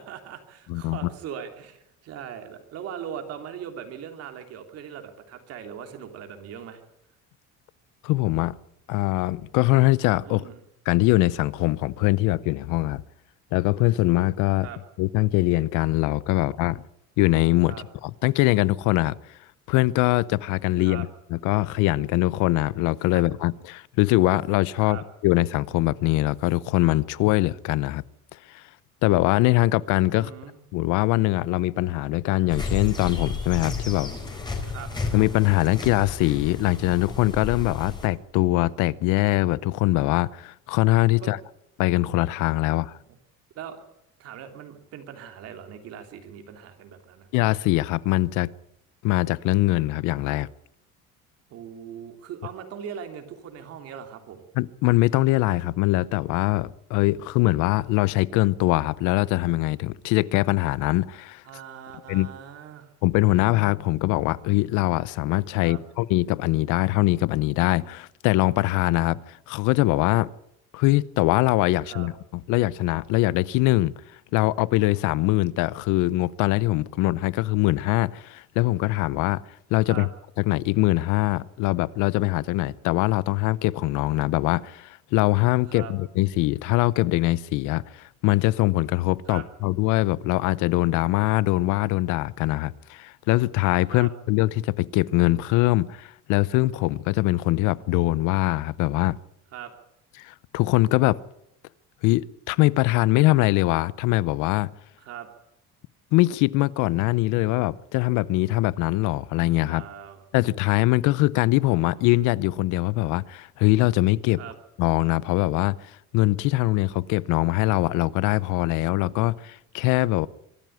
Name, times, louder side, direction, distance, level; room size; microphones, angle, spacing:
voice 1, 0.0-6.8 10.2-10.6 14.6-14.8 17.7-17.8 20.8-21.1 23.1-23.2 24.8-25.0 30.1-30.6 34.7-34.9 41.1-41.4 43.1-43.2 43.5-43.8 44.2-47.3 51.5-54.4 61.4-62.9 65.6-65.8 71.8-72.1 79.9-80.1 85.7-85.9 89.3-89.4 93.9-94.1 99.5-99.7 105.0-105.3 109.7-110.2 114.4-114.6, right 9 dB, 50° right, 3.2 m, -40 dB
voice 2, 0.7-1.1 8.0-8.6 8.9-10.4 10.9-13.0 13.5-14.7 15.0-16.8 17.2-17.7 18.0-19.2 19.7-25.0 25.2-28.0 28.5-28.6 29.0-30.3 30.7-34.1 35.1-41.4 41.8-43.0 47.3-48.5 49.0-50.5 54.6-61.4 62.1-62.3 63.0-70.3 70.7-73.9 74.3-79.4 79.7-80.1 80.4-99.2 100.2-101.2 102.0-104.7 106.1-109.8 110.3-114.4 114.8-115.8 116.1-120.3, left 18 dB, 70° left, 0.7 m, -22 dB
sound 1, 32.5-38.1, left 4 dB, 15° left, 3.9 m, -32 dB
24.0 x 12.5 x 9.3 m
cardioid pair, 170°, 31 cm